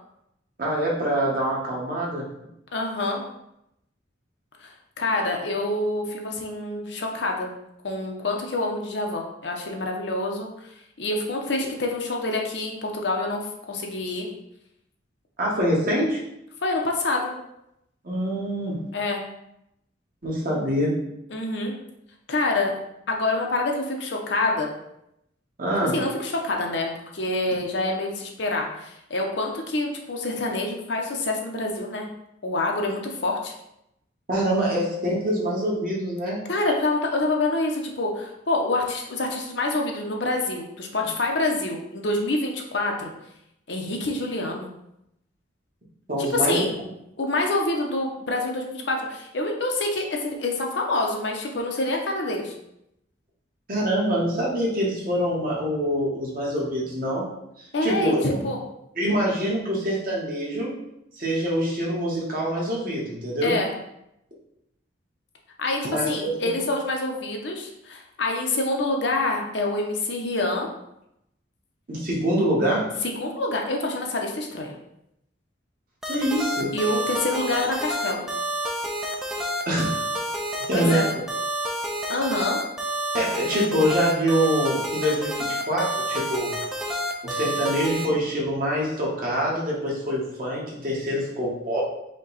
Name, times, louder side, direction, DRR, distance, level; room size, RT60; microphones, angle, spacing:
voice 1, 0.6-2.2 15.4-16.2 18.0-18.8 20.2-20.9 25.6-25.9 34.3-36.4 46.1-46.6 53.7-57.2 57.6-58.5 59.0-60.7 61.2-63.6 65.8-66.5 71.9-72.9 76.0-76.7 79.7-79.9 80.7-81.1 83.1-86.5 87.2-91.8, equal, 45° right, -4 dB, 1.3 m, -25 dB
voice 2, 2.7-3.2 4.6-7.5 7.8-10.7 11.0-14.3 16.6-17.3 18.9-19.2 21.3-21.7 22.3-22.8 23.1-24.7 25.9-32.1 32.4-33.5 36.5-43.1 43.7-44.7 46.3-46.7 47.2-52.5 57.7-58.6 63.4-63.7 65.6-70.7 73.0-74.7 76.7-78.3 80.7-81.1 82.1-82.6, left 2 dB, 60° left, 1 dB, 0.7 m, -26 dB
sound 1, 76.0-88.1, equal, 5° right, 0.5 m, -29 dB
5.1 x 2.3 x 4.0 m, 0.82 s
head